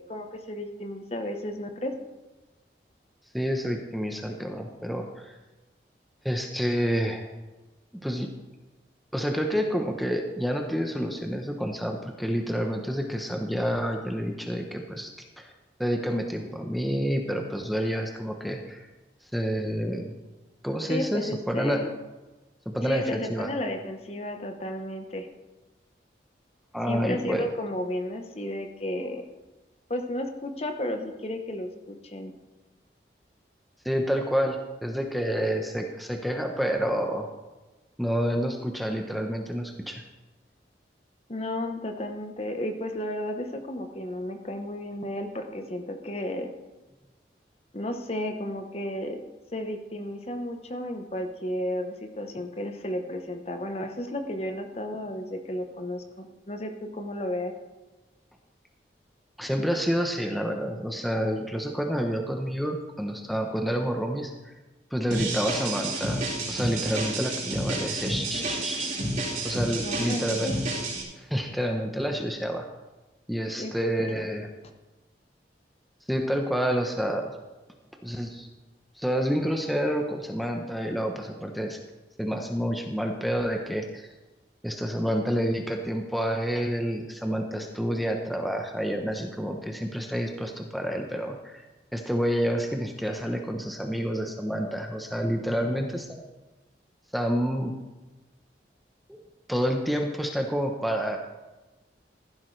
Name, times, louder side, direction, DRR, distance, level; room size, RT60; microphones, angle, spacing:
voice 1, 0.1-1.9 20.9-21.9 22.8-25.3 26.9-29.3 29.9-32.3 41.3-46.5 47.7-49.2 49.5-57.5 68.3-68.4 69.8-70.5 73.6-73.7 74.0-74.3 95.5-95.8, left 1 dB, 35° left, 6 dB, 0.9 m, -33 dB
voice 2, 3.3-5.4 6.2-7.3 8.0-8.3 9.1-15.1 15.4-15.5 15.8-18.9 19.3-20.1 20.6-21.8 22.7-23.5 26.7-27.5 33.8-37.3 38.0-40.0 59.4-64.5 64.9-66.2 66.5-68.9 69.4-70.5 71.2-72.6 73.3-74.5 76.1-77.4 78.0-78.5 79.0-81.8 82.2-84.1 84.6-91.6 91.9-96.2 97.1-97.7 99.1-99.2 99.5-101.2, equal, ahead, 2 dB, 0.8 m, -28 dB
sound 1, 65.1-71.0, right 2 dB, 45° right, 3.7 m, -30 dB
14.5 x 12.0 x 3.3 m, 1.1 s
head